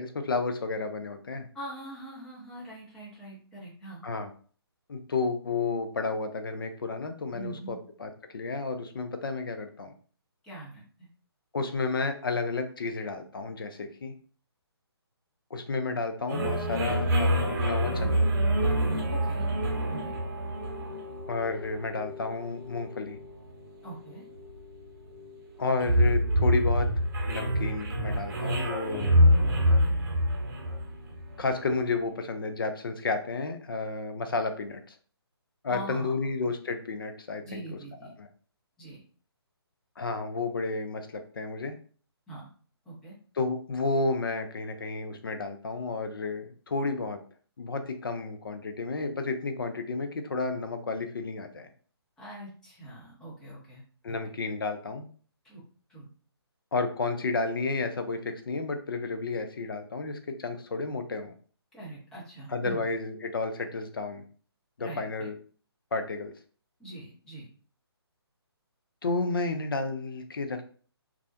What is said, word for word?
इसमें फ्लावर्स वगैरह बने होते हैं। हाँ, हाँ, हाँ, हाँ, हाँ, राइट, राइट, राइट, करेक्ट, हाँ। हाँ, तो वो पड़ा हुआ था घर में एक पुराना, तो मैंने हुँ, उसको हुँ। अपने पास रख लिया है और उसमें पता है मैं क्या करता हूँ? क्या करते हैं? उसमें मैं अलग-अलग चीज़ें डालता हूँ, जैसे कि उसमें मैं डालता हूँ बहुत सारा अ, भुना हुआ चना ओके, ऑलराइट, और मैं डालता हूँ मूँगफली ओके, और थोड़ी बहुत नमकीन मैं डालता हूँ वो ओके। ख़ासकर मुझे वो पसंद है जैपसन्स के आते हैं अ, मसाला पीनट्स अ, हाँ, तंदूरी रोस्टेड पीनट्स आई जी, थिंक जी, उसका जी, नाम है। जी, हाँ, वो बड़े मस्त लगते हैं मुझे। हाँ, ओके, तो वो मैं कहीं न कहीं उसमें डालता हूँ और थोड़ी बहुत, बहुत ही कम क्वांटिटी में, बस इतनी क्वांटिटी में कि थोड़ा नमक वाली फ़ीलिंग आ जाए, अच्छा, ओके, ओके, ओके, नमकीन डालता हूँ। ट्रू, ट्रू, और कौन-सी डालनी है, ये ऐसा कोई फ़िक्स नहीं है, बट प्रेफ़रेबली ऐसी ही डालता हूँ जिसके चंक्स थोड़े मोटे हों। करेक्ट, अच्छा, हुँ, otherwise it all settles down, the right, right, final particles. जी, जी, तो मैं इन्हें डाल के रख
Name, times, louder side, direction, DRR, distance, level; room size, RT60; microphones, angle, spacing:
voice 1, 0.0-1.5 4.0-4.3 4.9-9.9 11.5-14.1 15.5-18.2 21.3-23.2 25.6-26.9 27.2-29.6 31.4-35.0 35.6-37.8 38.2-38.3 40.0-41.7 43.4-47.2 47.6-51.7 54.0-55.1 56.7-61.3 62.5-64.2 64.8-65.4 65.9-66.3 69.0-70.6, left 3 dB, 55° left, 8 dB, 0.4 m, -32 dB
voice 2, 1.5-4.0 7.3-7.8 10.4-11.1 19.1-19.5 19.9-20.2 23.8-24.2 29.6-29.9 35.7-36.3 37.4-38.1 38.8-39.0 42.3-42.5 42.9-43.2 52.2-54.3 55.4-55.6 55.9-56.1 61.7-62.9 64.8-65.3 66.8-67.5, right 1 dB, 5° left, -6 dB, 0.5 m, -43 dB
sound 1, 16.3-31.7, equal, 45° right, 0.9 m, -27 dB
2.4 x 2.1 x 2.5 m, 0.43 s
figure-of-eight pair, 140°, 14 cm